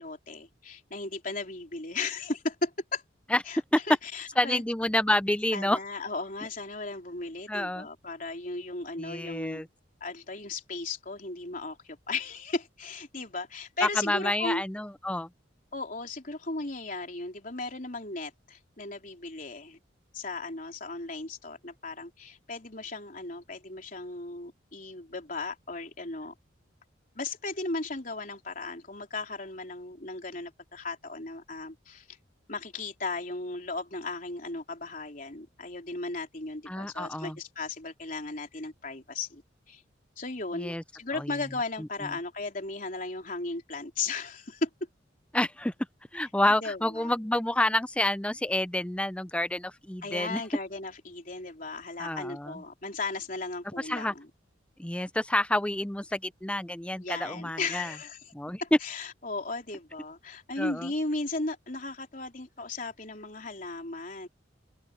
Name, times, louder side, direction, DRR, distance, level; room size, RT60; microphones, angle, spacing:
voice 1, 0.0-3.0 3.5-4.6 5.5-9.7 10.0-14.6 15.7-19.8 20.1-26.3 27.2-32.2 32.5-39.4 39.7-39.8 40.2-44.7 46.6-47.1 50.0-54.3 57.0-58.3 58.6-64.3, left 3 dB, 45° left, 3.7 m, -36 dB
voice 2, 4.4-5.8 7.5-7.9 9.0-9.7 13.8-15.3 36.7-37.4 40.5-40.8 41.1-41.3 45.3-45.7 46.1-50.4 52.0-52.6 53.8-54.1 54.8-57.9 58.3-58.6 60.6-60.9, left 1 dB, 5° left, 0.5 m, -29 dB
open air
head